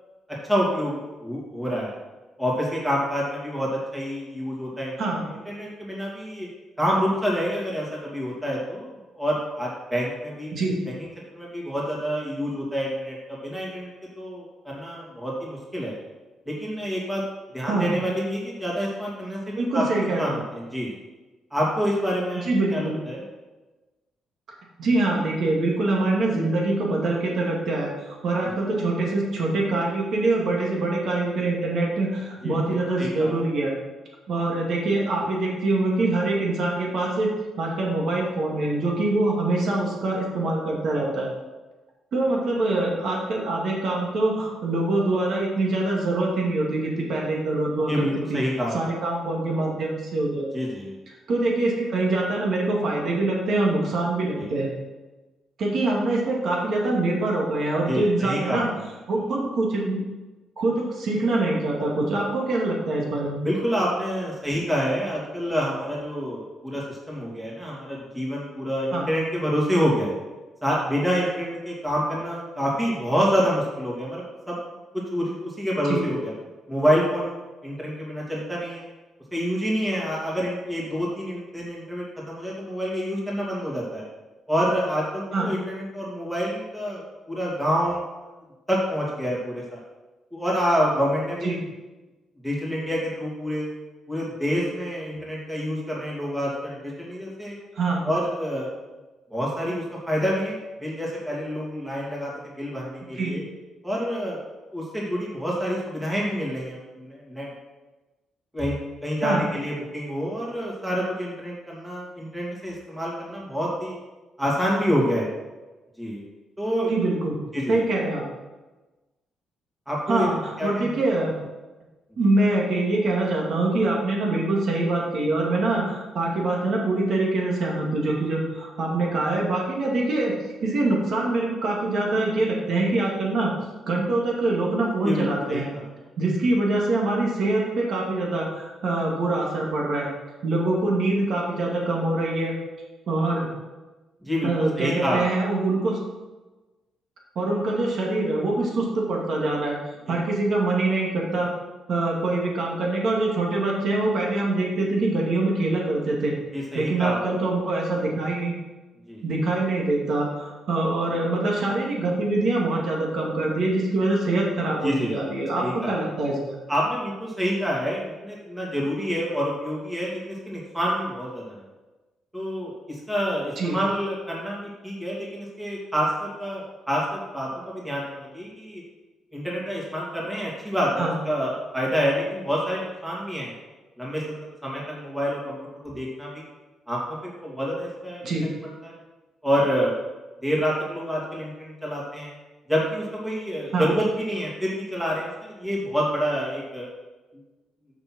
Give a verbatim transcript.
अच्छा उपयोग हो हो रहा है। ऑफ़िस के काम-काज में भी बहुत अच्छा ही यूज़ होता है इंटरनेट। हाँ, इंटरनेट के बिना भी काम रुक-सा जाएगा अगर ऐसा कभी होता है तो। और आज बैंक में भी जी। बैंकिंग सेक्टर में भी बहुत ज़्यादा यूज़ होता है इंटरनेट का। बिना इंटरनेट के तो करना बहुत ही मुश्किल है। लेकिन एक बात ध्यान हाँ, देने वाली भी है कि ज़्यादा इस्तेमाल करने से भी बिल्कुल काफ़ी सही कह रहे नुकसान हैं। होते हैं। जी। आपको इस बारे में जी, क्या बिल्कुल। लगता है? जी हाँ, देखिए बिल्कुल हमारी ना ज़िंदगी को बदल के तो रख दिया है और जी। आजकल तो छोटे से छोटे कार्यों के लिए और बड़े से बड़े कार्यों के लिए इंटरनेट जी, बहुत ही बिल्कुल ज़्यादा सही कहा ज़रूरी आपने। है। और देखिए आप भी देखती होंगी कि हर एक इंसान के पास आजकल मोबाइल फ़ोन है, जो कि वो हमेशा उसका इस्तेमाल करता रहता है। तो मतलब अ, आजकल आधे काम तो लोगों द्वारा इतनी ज़्यादा ज़रूरत ही नहीं होती, जितनी पहले ज़रूरत हुआ जी, करती बिल्कुल थी। सही कहा सारे आपने। काम फ़ोन के माध्यम से हो जाते जी, हैं। जी। तो देखिए इसके कहीं ज़्यादा ना मेरे को फ़ायदे भी लगते हैं और नुकसान भी जी। लगते हैं। क्योंकि हम ना इसमें काफ़ी ज़्यादा निर्भर हो गए हैं और जो जी, सही इंसान है कहा ना, आपने, वो बिल्कुल। खुद कुछ खुद सीखना नहीं चाहता कुछ। आपको क्या लगता है इस बारे में? बिल्कुल, आपने सही कहा है। आजकल हमारा जो पूरा सिस्टम हो गया है ना, हमारा जीवन पूरा हाँ, इंटरनेट के भरोसे हो गया है। सा बिना इंटरनेट के काम करना काफ़ी बहुत ज़्यादा मुश्किल हो गया। मतलब सब कुछ उर उसी के जी, भरोसे हो गया। मोबाइल फ़ोन इंटरनेट के बिना चलता नहीं है, उसका यूज़ ही नहीं है। अ, अगर इन ये दो तीन इन दिन इंटरनेट खत्म हो जाए तो मोबाइल का यूज़ करना बंद हो जाता है। और आजकल तो हाँ, इंटरनेट और मोबाइल का पूरा गाँव तक पहुँच गया है पूरे सा और अ, गवर्नमेंट ने भी जी, डिजिटल इंडिया के थ्रू पूरे पूरे देश में इंटरनेट का यूज़ कर रहे हैं लोग आजकल डिजिटल इंडिया से हाँ, और अ, बहुत सारी उसका फ़ायदा भी है। बिल जैसे पहले लोग लाइन लगाते थे बिल भरने के जी, लिए और अ, उससे जुड़ी बहुत सारी सुविधाएँ भी मिल रही हैं। ने नेट कहीं कहीं जाने हाँ, के लिए बुकिंग हो और सारा कुछ इंटरनेट करना इंटरनेट से इस्तेमाल करना बहुत ही आसान भी हो गया है। जी, तो जी, बिल्कुल, जी, जी। सही कह रहे हैं आप। आपको हाँ, इसमें क्या और कहना है? देखिए जी, मैं क ये कहना चाहता हूँ कि आपने ना बिल्कुल सही बात कही है और मैं ना आपकी बात से ना पूरी तरीके से सहमत हूँ, जो कि जो आपने कहा है। बाकी ना देखिए इसके नुकसान मेरे को काफ़ी ज़्यादा ये लगते हैं कि आजकल ना घंटों तक लोग ना फ़ोन जी, बिल्कुल चलाते सही हैं, कहा। जिसकी वजह से हमारी सेहत पे काफ़ी ज़्यादा अ, बुरा असर पड़ रहा है। लोगों को नींद काफ़ी ज़्यादा कम हो रही है और अ, जी, बिल्कुल क्या सही कहा कहते हैं आपने। उ उनको और उनका जो शरीर है वो भी सुस्त पड़ता जा रहा है। हर जी, किसी का मन ही नहीं करता अ, कोई भी काम करने का और जो छोटे बच्चे हैं वो पहले हम देखते थे कि गलियों में खेला करते थे। जी, सही लेकिन कहा आजकल आपने। तो हमको ऐसा दिखाई नहीं जी, दिखाई नहीं देता अ, और मतलब शारीरिक गतिविधियाँ बहुत ज़्यादा कम कर दी है जिसकी वज़ह से सेहत खराब जी, होती जी, जा रही है। सही आपको क्या कहा। लगता है इस पर? आपने बिल्कुल सही कहा है, इंटरनेट इतना ज़रूरी है और उपयोगी है, लेकिन इसके नुकसान भी बहुत ज़्यादा हैं। तो इसका जी, इस्तेमाल करना भी ठीक है, लेकिन इसके ख़ासकर का ख़ासकर बातों का भी ध्यान रखना चाहिए कि इंटरनेट का इस्तेमाल कर रहे हैं, अच्छी बात है, हाँ, उसका फ़ायदा है, लेकिन बहुत सारे नुकसान भी हैं। लंबे सत समय तक मोबाइल और कंप्यूटर को देखना भी आँखों पे बहुत ज़्यादा इसका जी, इफ़ेक्ट पड़ता है और देर रात तक लोग आजकल इंटरनेट चलाते हैं, जबकि उसका कोई अ, हाँ, ज़रूरत भी नहीं है, फिर भी चला रहे हैं उसका, ये बहुत बड़ा एक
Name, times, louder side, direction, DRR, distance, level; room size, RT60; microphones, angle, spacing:
voice 1, 0.5-2.0 2.4-5.0 5.5-6.5 6.8-10.5 10.9-11.1 11.3-13.9 14.2-15.9 16.5-17.2 17.5-20.9 21.5-23.2 32.4-33.3 47.9-48.8 50.5-50.9 54.4-54.5 57.9-58.6 63.4-70.1 70.6-74.6 75.1-76.3 76.7-77.3 77.6-78.8 79.3-84.0 84.5-88.0 88.7-89.8 90.3-91.5 92.4-93.7 94.1-97.5 98.1-98.7 99.3-102.3 102.6-103.4 103.8-104.4 104.7-107.5 108.5-114.0 114.4-115.3 116.0-116.2 116.6-116.9 117.5-117.8 119.9-120.3 120.6-121.0 135.0-135.8 144.2-145.2 150.1-150.2 156.5-157.2 159.1-159.2 164.8-165.2 165.6-166.0 166.7-171.6 172.3-178.8 179.3-183.5 184.0-185.6 185.8-186.4 186.9-188.3 188.8-188.9 189.4-189.9 190.4-192.3 192.7-196.9, equal, 10° right, -5 dB, 2.6 m, -27 dB
voice 2, 19.6-20.4 22.4-22.9 24.8-33.7 34.3-37.3 37.6-41.3 42.1-48.4 48.7-50.5 51.3-54.7 55.6-58.7 59.1-60.0 60.6-63.4 68.9-69.1 75.9-76.0 85.3-85.5 91.4-91.6 97.8-98.1 103.2-103.4 109.2-109.4 116.9-117.4 117.7-118.2 120.1-121.3 122.2-130.4 130.6-133.5 133.9-135.7 136.2-140.1 140.4-142.5 143.1-143.5 144.4-146.0 147.4-151.5 151.9-156.3 156.7-158.5 159.2-166.6 173.6-173.8 181.0-181.2 188.2-188.5 193.7-193.9, right 2 dB, 60° right, -2 dB, 2.2 m, -24 dB
6.5 x 6.2 x 6.1 m, 1.2 s
cardioid pair, 90°, 0 cm